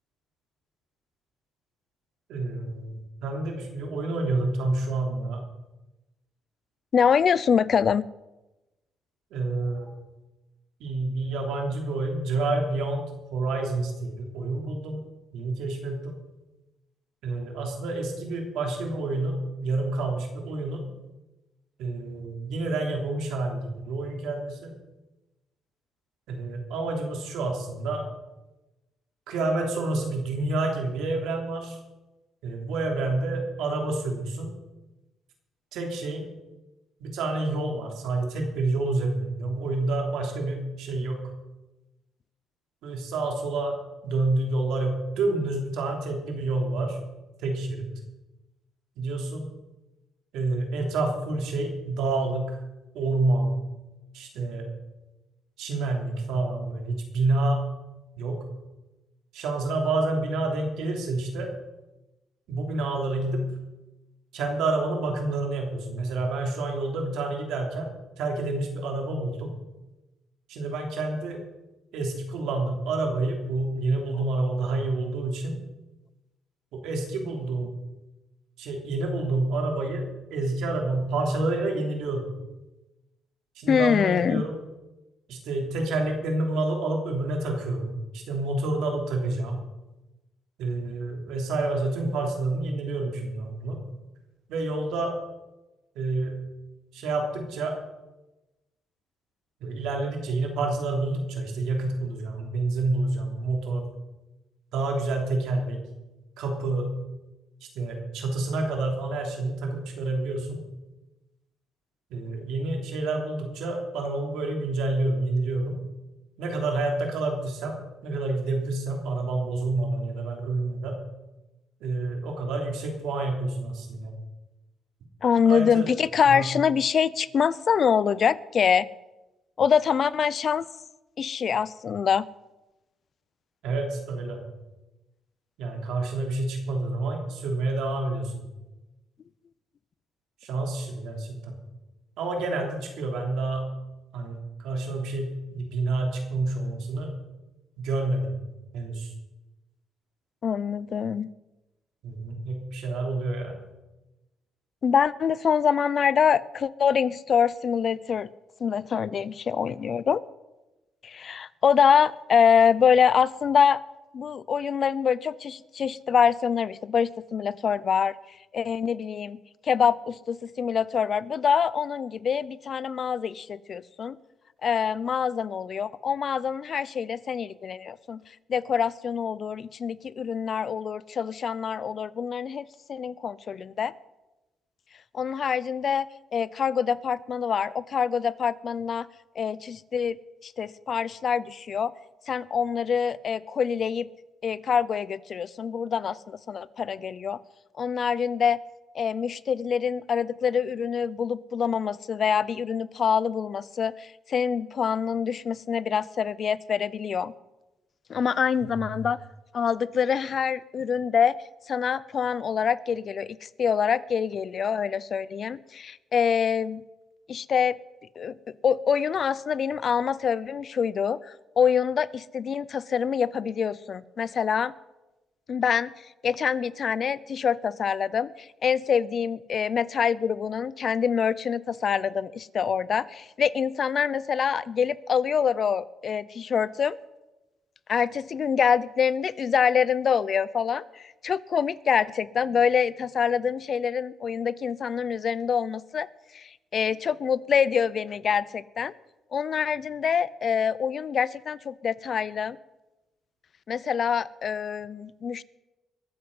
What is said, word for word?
Ee, Ben de bir, bir oyun oynuyordum tam şu anda. Ne oynuyorsun bakalım? Ee, bir, bir yabancı bir oyun. Drive Beyond Horizons diye bir oyun buldum. Yeni keşfettim. Ee, aslında eski bir başka bir oyunun, yarım kalmış bir oyunun e, yeniden yapılmış hali gibi bir oyun kendisi. Ee, amacımız şu aslında. Kıyamet sonrası bir dünya gibi bir evren var. Ee, bu evrende araba sürüyorsun. Tek şeyin bir tane yol var. Sadece tek bir yol üzerinde gidiyor. Oyunda başka bir şey yok. Böyle sağa sola döndüğü yollar yok. Dümdüz bir tane tekli bir yol var. Tek şerit. Gidiyorsun. Ee, Etraf full şey dağlık, orman, işte çimenlik falan böyle. Hiç bina yok. Şansına bazen bina denk gelirse işte bu binalara gidip kendi arabanın bakımlarını yapıyorsun. Mesela ben şu an yolda bir tane giderken terk edilmiş bir araba buldum. Şimdi ben kendi eski kullandığım arabayı, bu yeni bulduğum araba daha iyi olduğu için bu eski bulduğum şey yeni bulduğum arabayı eski arabanın parçalarıyla yeniliyorum. Şimdi ben buna Hmm. gidiyorum. İşte tekerleklerini bunu alıp alıp öbürüne takıyorum. İşte motorunu alıp takacağım. Ee, vesaire vesaire tüm parçalarını yeniliyorum şimdi ben bunu. Ve yolda e, şey yaptıkça e, ilerledikçe yeni parçalar buldukça işte yakıt bulacağım, benzin bulacağım, motor, daha güzel tekerlek, kapı, işte çatısına kadar falan her şeyini takıp çıkarabiliyorsun. Ee, yeni şeyler buldukça arabamı böyle güncelliyorum, yeniliyorum. Ne kadar hayatta kalabilirsem, ne kadar gidebilirsem arabam bozulmadan ya da ben ölmeden e, o kadar yüksek puan yapıyorsun aslında. Anladım. Ayrıca Peki karşına bir şey çıkmazsa ne olacak ki? O da tamamen şans işi aslında. evet öyle. Yani karşına bir şey çıkmadığı zaman sürmeye devam ediyorsun. Şans işi gerçekten. Ama genelde çıkıyor. Ben daha hani karşıma bir şey bir bina çıkmamış olmasını görmedim henüz. Anladım. Hı hı. Hep bir şeyler oluyor yani. Ben de son zamanlarda Clothing Store Simulator, Simulator diye bir şey oynuyorum. O da e, böyle aslında bu oyunların böyle çok çeşitli çeşitli versiyonları var. İşte barista simülatör var. E, ne bileyim kebap ustası simülatör var. Bu da onun gibi bir tane mağaza işletiyorsun. E, mağazan oluyor. O mağazanın her şeyle sen ilgileniyorsun. Dekorasyonu olur, içindeki ürünler olur, çalışanlar olur. Bunların hepsi senin kontrolünde. Onun haricinde e, kargo departmanı var. O kargo departmanına e, çeşitli işte siparişler düşüyor. Sen onları e, kolileyip e, kargoya götürüyorsun. Buradan aslında sana para geliyor. Onun haricinde e, müşterilerin aradıkları ürünü bulup bulamaması veya bir ürünü pahalı bulması senin puanının düşmesine biraz sebebiyet verebiliyor. Ama aynı zamanda aldıkları her ürün de sana puan olarak geri geliyor. X P olarak geri geliyor öyle söyleyeyim. Ee, işte o, oyunu aslında benim alma sebebim şuydu. Oyunda istediğin tasarımı yapabiliyorsun. Mesela ben geçen bir tane tişört tasarladım. En sevdiğim e, metal grubunun kendi merch'ünü tasarladım işte orada. Ve insanlar mesela gelip alıyorlar o e, tişörtü. Ertesi gün geldiklerinde üzerlerinde oluyor falan. Çok komik gerçekten. Böyle tasarladığım şeylerin oyundaki insanların üzerinde olması e, çok mutlu ediyor beni gerçekten. Onun haricinde e, oyun gerçekten çok detaylı. Mesela e,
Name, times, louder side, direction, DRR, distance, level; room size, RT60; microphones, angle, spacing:
voice 1, 2.3-5.4 9.3-9.9 10.8-13.0 13.3-15.0 15.3-16.2 17.2-20.8 21.8-24.7 26.3-28.0 29.3-31.8 32.4-34.5 35.7-36.3 37.0-41.2 42.8-43.8 44.0-47.0 47.4-47.9 49.0-49.5 50.3-52.6 52.9-53.6 54.1-54.7 55.6-57.6 58.2-58.4 59.3-61.5 62.5-63.4 64.3-67.9 68.2-69.5 70.5-71.4 71.9-75.6 76.7-77.7 78.6-82.3 83.5-84.5 85.3-89.6 90.6-93.8 94.5-95.1 95.9-96.4 96.9-97.8 99.6-103.8 104.7-105.8 106.4-107.0 107.7-110.6 112.1-115.8 116.4-117.7 118.0-121.0 121.8-124.1 125.5-125.9 126.2-126.5 133.6-134.4 135.6-138.4 140.4-141.5 142.2-143.6 144.1-147.1 147.8-148.3 148.7-149.1 152.0-153.6 208.6-208.8, right 2 dB, 90° right, 2 dB, 3.1 m, -28 dB
voice 2, 6.9-8.0 83.7-84.4 125.2-128.9 129.6-130.7 131.2-132.3 150.4-151.3 154.8-158.3 158.6-160.2 161.0-163.8 164.1-168.2 168.5-174.2 174.6-178.2 178.5-183.9 185.1-189.1 189.4-190.2 190.4-191.9 192.3-194.1 194.4-197.4 197.8-198.6 198.9-207.3 208.1-209.2 209.5-211.4 211.7-216.8 217.3-217.8 218.2-218.4 218.6-224.7 225.5-225.9 226.2-237.0 237.9-246.1 246.3-248.9 249.3-252.6 253.7-255.4, left 7 dB, 55° left, 19 dB, 0.5 m, -25 dB
22.0 x 7.8 x 5.5 m, 1.0 s
cardioid pair, 90°, 0 cm